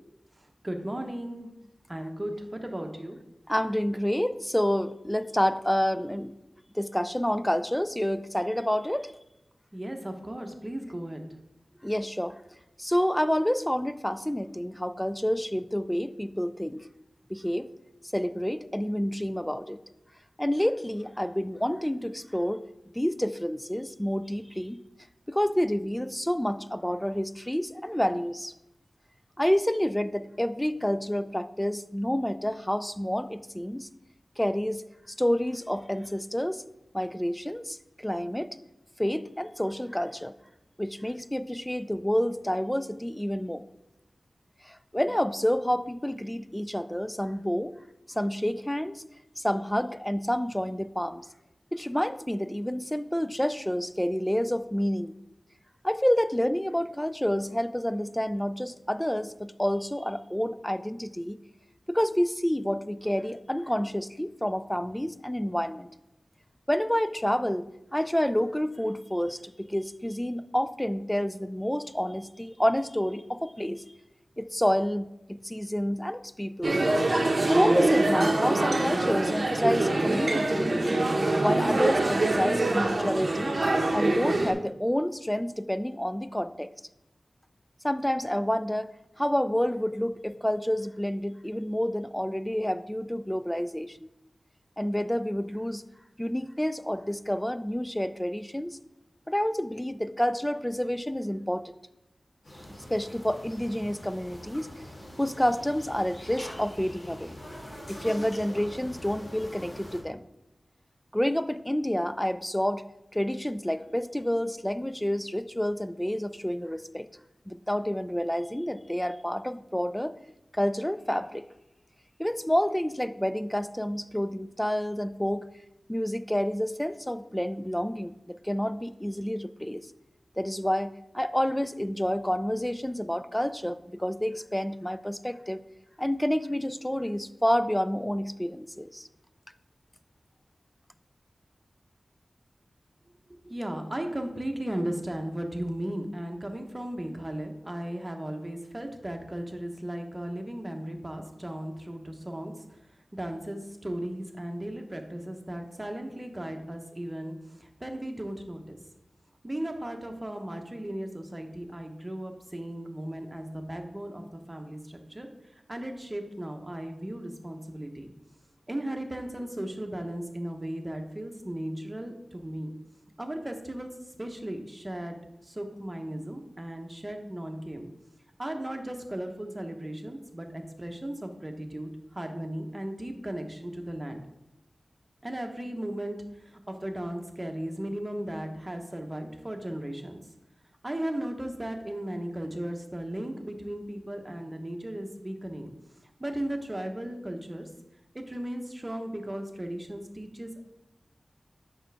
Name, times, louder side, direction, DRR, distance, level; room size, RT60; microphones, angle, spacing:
voice 1, 0.6-1.5 1.9-3.2 9.7-11.2 143.4-152.5 153.1-157.3 157.6-158.8 159.4-165.3 165.7-168.1 168.7-172.7 173.2-173.9 174.2-175.2 175.5-177.9 178.4-184.2 185.2-186.2 186.7-190.2 190.8-195.7 196.2-197.7 198.1-200.6, right 1 dB, 25° right, 4 dB, 1.0 m, -36 dB
voice 2, 3.5-6.3 6.7-9.1 11.8-12.4 12.8-16.9 17.3-17.7 18.1-19.8 20.4-22.7 22.9-24.8 25.3-28.5 29.4-33.9 34.4-36.6 36.9-38.6 39.0-40.3 40.8-43.7 44.6-47.7 48.1-49.0 49.4-51.3 51.7-55.1 55.8-61.4 61.9-65.9 66.7-73.8 74.4-76.7 77.5-81.0 81.4-83.6 83.9-86.7 87.8-88.9 89.2-94.1 94.8-95.8 96.2-98.8 99.3-101.7 102.9-104.7 105.2-107.4 107.9-110.2 111.1-112.8 113.1-117.1 117.5-120.2 120.5-121.5 122.2-125.5 125.9-129.8 130.4-135.6 136.0-139.1, equal, 10° left, 13 dB, 0.3 m, -29 dB
sound 1, 76.6-84.5, right 2 dB, 55° right, 0.7 m, -24 dB
sound 2, 102.4-110.0, left 1 dB, 60° left, 2.8 m, -43 dB
7.3 x 5.6 x 3.4 m, 0.89 s
wide cardioid pair, 60°, 0 cm